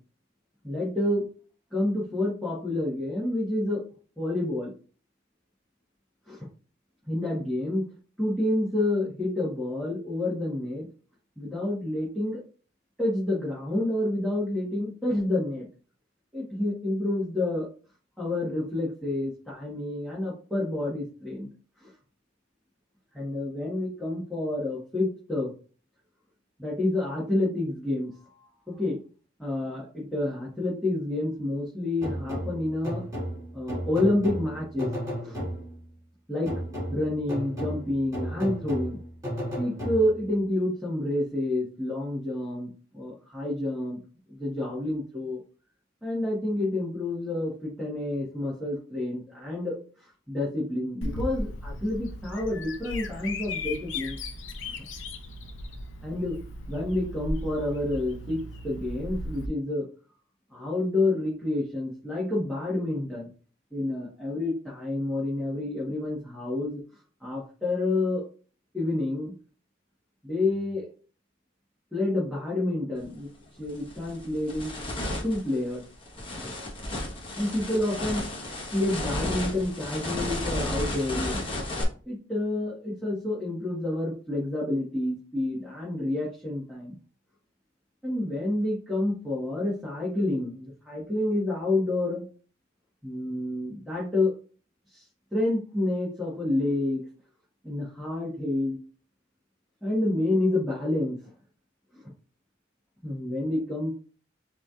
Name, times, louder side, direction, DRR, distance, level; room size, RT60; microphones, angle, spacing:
voice 1, 0.6-1.2 1.7-3.8 4.2-4.7 6.3-6.4 7.1-7.9 8.2-10.9 11.4-12.4 13.0-15.7 16.3-17.7 18.2-21.5 21.8-21.9 23.1-25.5 26.6-28.1 28.7-29.0 29.4-33.0 33.5-34.9 35.2-35.4 36.3-36.5 36.9-39.0 39.6-44.0 44.3-45.4 46.0-49.8 50.3-54.2 56.0-56.4 56.7-59.8 60.5-63.3 63.7-66.8 67.2-68.3 68.7-69.3 70.2-70.9 71.9-73.3 73.6-74.7 75.2-75.8 76.3-76.5 77.4-78.3 78.7-81.4 82.1-87.0 88.0-92.2 93.0-94.3 94.9-95.0 95.3-97.0 97.6-98.8 99.8-101.2 103.0-103.9, left 1 dB, ahead, -6 dB, 1.3 m, -29 dB
sound 1, 32.0-35.9 36.5-40.3, equal, 20° right, 2.3 m, -34 dB
Bird vocalization bird call bird song, 51.0-59.5, left 1 dB, 70° left, 0.7 m, -36 dB
sound 2, 73.0-73.1 73.6-81.8, left 1 dB, 25° left, 1.2 m, -33 dB
7.4 x 3.0 x 2.4 m, 0.39 s
head